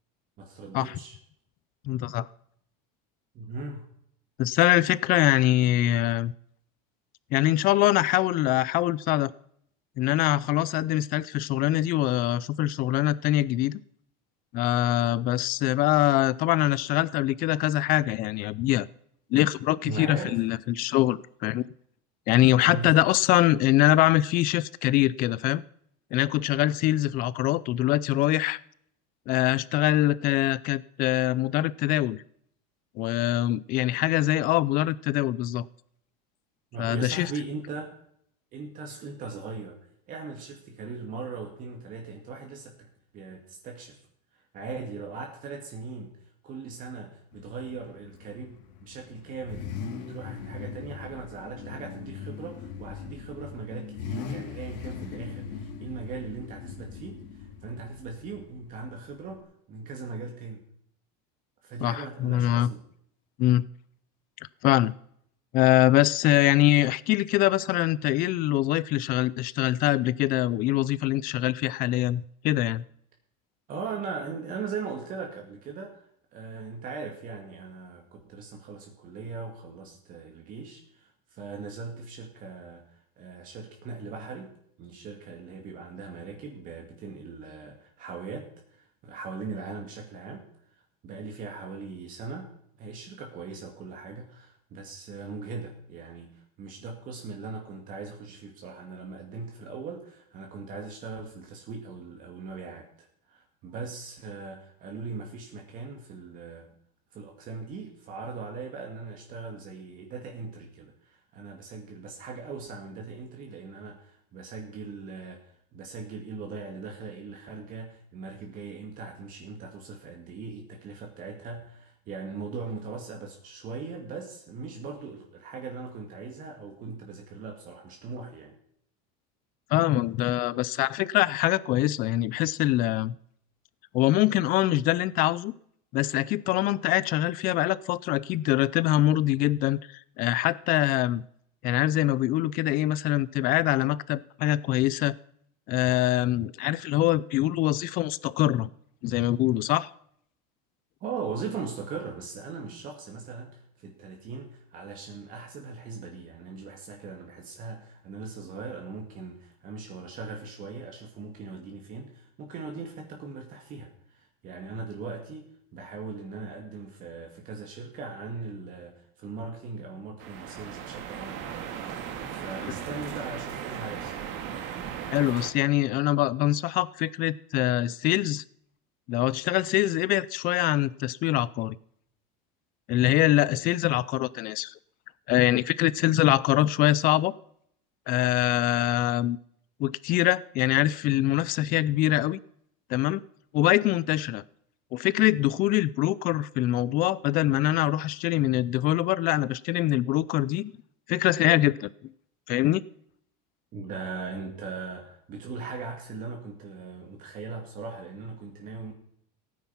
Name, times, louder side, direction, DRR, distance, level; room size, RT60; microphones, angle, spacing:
voice 1, 0.4-1.2 3.3-3.9 19.8-20.4 22.6-23.2 36.7-37.9 38.5-39.8 40.1-44.0 44.3-60.6 61.6-62.8 73.7-92.5 92.8-106.7 107.1-128.6 151.0-171.7 172.3-174.2 203.7-208.9, right 4 dB, 40° right, 2 dB, 2.2 m, -39 dB
voice 2, 1.8-2.3 4.4-6.3 7.3-9.3 10.0-13.8 14.5-18.9 19.3-21.7 22.3-25.6 26.1-28.6 29.3-32.2 33.0-35.6 36.8-37.3 61.8-62.7 63.4-63.7 64.6-64.9 65.5-72.8 129.7-133.1 133.9-135.5 135.9-139.8 140.2-141.2 141.6-145.2 145.7-148.7 149.0-149.9 175.1-178.4 179.1-181.8 182.9-184.7 185.3-187.3 188.1-189.4 189.8-192.4 192.9-193.2 193.5-194.4 194.9-200.7 201.1-201.9 202.5-202.8, left 15 dB, 45° left, 21 dB, 0.5 m, -24 dB
Car / Idling / Accelerating revving vroom, 47.3-59.4, left 7 dB, 90° left, 2.5 m, -40 dB
sound 1, 170.2-175.5, right 9 dB, 60° right, 2.2 m, -37 dB
16.5 x 9.4 x 5.8 m, 0.68 s
supercardioid pair, 145°, 21 cm